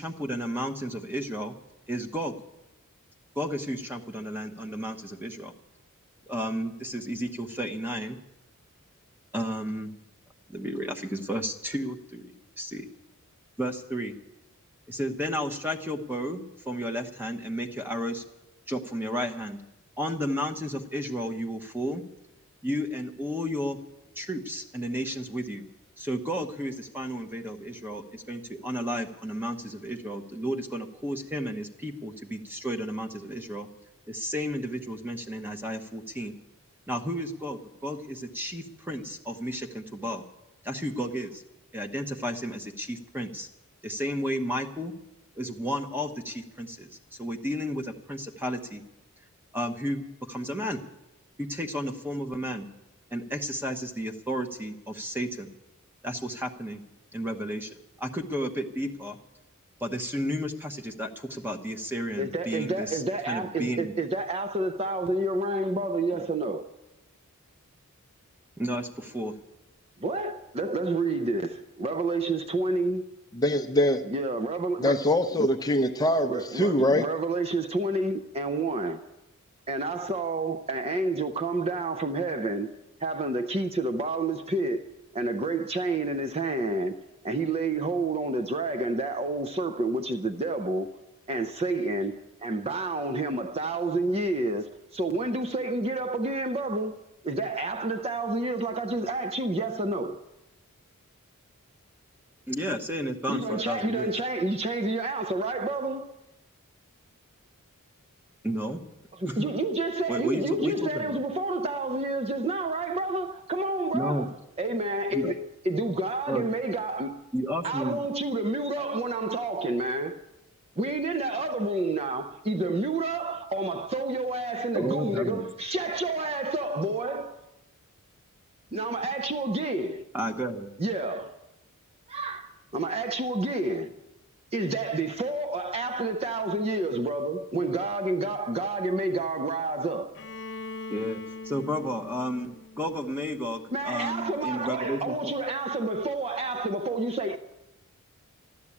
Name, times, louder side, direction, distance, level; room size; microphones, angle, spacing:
voice 1, 0.0-1.5 1.9-2.4 3.3-5.5 6.3-8.2 9.3-9.9 10.5-12.9 13.6-14.1 14.9-18.2 18.7-19.6 20.0-22.0 22.6-23.8 24.2-25.6 26.0-33.7 34.1-36.4 36.9-40.2 40.6-41.4 41.7-43.5 43.8-44.9 45.4-46.9 47.2-48.8 49.5-50.8 51.4-52.7 53.1-55.5 56.0-56.8 57.1-57.7 58.0-59.2 59.8-63.9 66.1-66.2 68.6-69.3 102.5-104.1 108.4-108.8 109.2-109.6 110.1-111.2 113.9-114.3 115.1-115.3 116.3-116.5 117.3-118.0 124.7-125.4 130.1-130.7 140.9-145.1, equal, 10° right, 1.0 m, -32 dB
voice 2, 62.2-66.6 70.0-73.1 74.1-75.0 75.4-75.5 76.2-79.0 79.7-82.7 83.0-84.9 85.1-87.0 87.2-90.9 91.3-100.2 103.3-106.2 109.1-114.3 114.6-117.2 117.6-120.2 120.8-127.4 128.7-130.1 130.8-131.3 132.1-133.9 134.5-140.2 143.7-147.4, right 2 dB, 25° right, 0.6 m, -29 dB
voice 3, 73.3-74.0 74.8-77.1, left 1 dB, 15° left, 0.6 m, -24 dB
Bowed string instrument, 140.1-144.0, left 2 dB, 50° left, 1.0 m, -42 dB
13.0 x 12.0 x 8.5 m
head